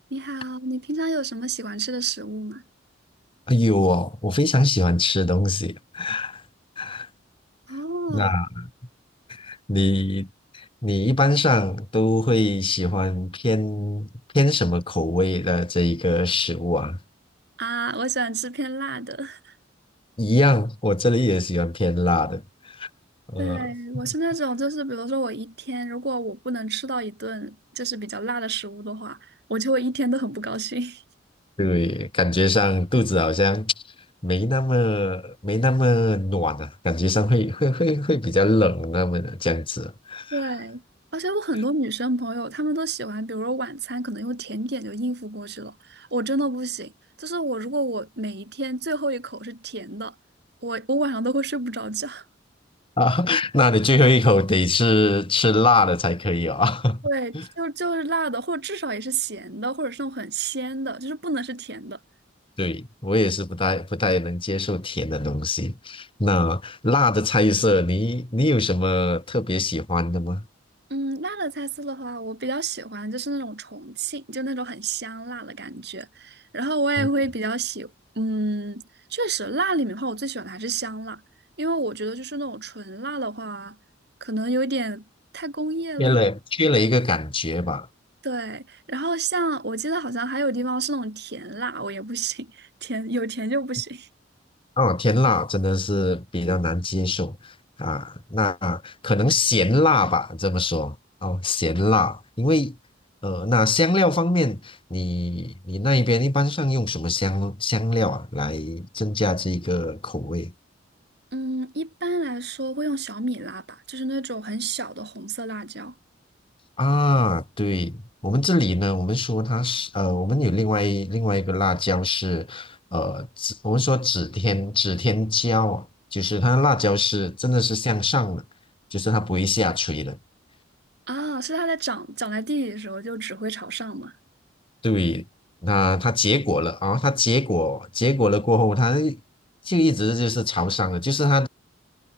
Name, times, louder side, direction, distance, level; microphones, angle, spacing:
voice 1, 0.1-2.6 7.7-8.3 17.6-19.5 23.4-31.0 40.3-40.8 41.1-46.9 47.2-50.1 50.6-52.2 57.0-62.0 70.9-77.9 78.2-78.8 79.1-81.2 81.6-83.8 84.2-85.0 85.3-86.2 88.2-94.1 111.3-115.9 131.1-134.1, right 2 dB, 60° right, 6.0 m, -28 dB
voice 2, 3.5-6.4 6.8-7.1 8.1-8.7 9.3-10.3 10.5-14.1 14.3-17.0 20.2-22.9 23.3-23.7 31.6-33.7 34.2-40.5 53.0-57.0 57.3-57.4 62.6-70.4 77.0-77.1 86.0-87.9 94.8-101.0 101.2-102.8 103.2-110.5 116.8-125.9 126.1-128.4 128.9-130.2 134.8-135.2 135.6-139.2 139.7-141.5, left 2 dB, 30° left, 2.1 m, -22 dB
head